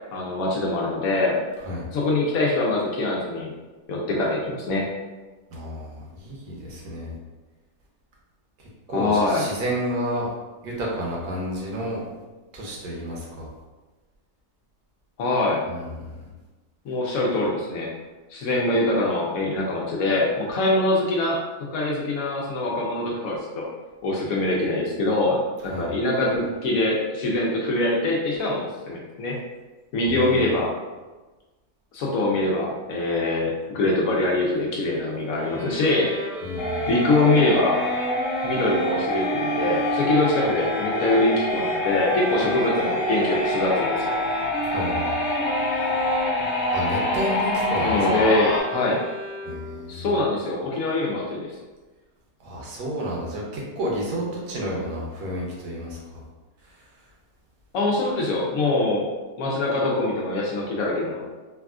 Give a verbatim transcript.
あの、街でもあるんで、はい。そこに行きたい人はまずキアンズに寄ってから行きますね。ああ、いいですね。結構、じゃあは自然が豊かな感じの都市といいますか。い。はうん。い。もうおっしゃる通りですね。自然が豊かなえ田舎町で、もう買い物好きな、都会好きなその若者とかはちょっとお勧めできないですけど、なんかはい。田舎好きで自然と触れ合いたいって人はもうおすすめですね。うー右を見れば、ん。外を見れば、えー、グレートバリアリーフで綺麗な海がありますし、うん。陸を見れば緑の星出てるんで、赤道近くで熱帯雨林気候なんで、結構植物も元気よく育つんですよ。はい。あ、熱帯雨林気候ななんですか？ので、はい。へそうなんですよ。沖縄よりも暑いです。ー、あ、そうなんだ。じゃあ結構リゾート地のような雰囲気といいますか。あ、もうそうですよ。もう街中どこ見てもヤシの木だらけの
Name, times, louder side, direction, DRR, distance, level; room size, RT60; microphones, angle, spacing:
voice 1, 0.1-1.4 1.9-3.5 3.9-4.9 8.9-9.5 15.2-15.6 16.8-17.9 18.3-21.4 21.7-23.6 24.0-29.3 29.9-30.7 31.9-36.3 36.9-37.9 38.4-44.1 47.8-49.0 49.9-51.5 57.7-59.1 59.4-61.2, left 2 dB, 70° left, -2 dB, 1.0 m, -23 dB
voice 2, 5.5-7.1 8.6-10.3 10.6-12.0 12.5-13.5 15.7-16.3 25.7-25.9 30.1-30.5 36.4-36.9 44.6-45.1 46.7-48.2 49.5-50.2 52.4-56.2 56.7-56.9, equal, 80° right, -3 dB, 1.3 m, -31 dB
Bowed string instrument, 35.4-49.9, right 1 dB, 5° right, 0.5 m, -32 dB
sound 1, 36.6-48.6, left 1 dB, 85° left, 1.2 m, -26 dB
3.3 x 2.4 x 2.3 m, 1.2 s
omnidirectional pair, 1.7 m